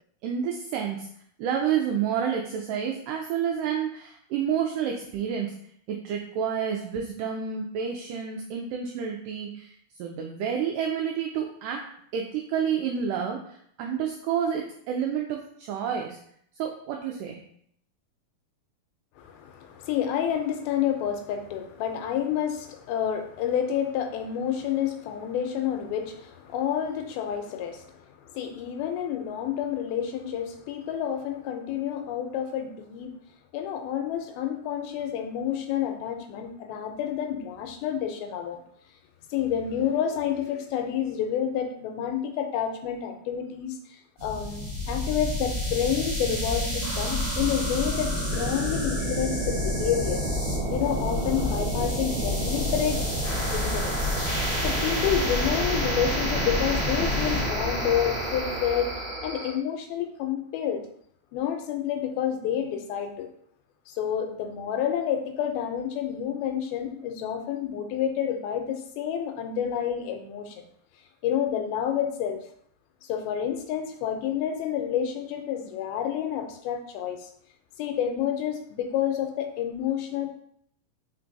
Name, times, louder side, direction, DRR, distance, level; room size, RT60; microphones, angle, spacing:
voice 1, 0.2-1.1 1.4-5.5 5.9-9.7 10.0-11.8 12.1-16.2 16.6-17.4, right 8 dB, 85° right, 1 dB, 1.8 m, -29 dB
voice 2, 19.2-33.2 33.5-38.6 39.3-50.2 50.7-53.0 53.4-53.9 54.6-58.9 59.2-60.8 61.3-63.3 63.9-70.6 71.2-72.4 73.0-77.3 77.8-80.3, left 9 dB, 85° left, 6 dB, 2.5 m, -29 dB
sound 1, 44.2-59.5, equal, 30° right, 1.3 m, -28 dB
4.4 x 4.4 x 2.6 m, 0.67 s
omnidirectional pair, 4.2 m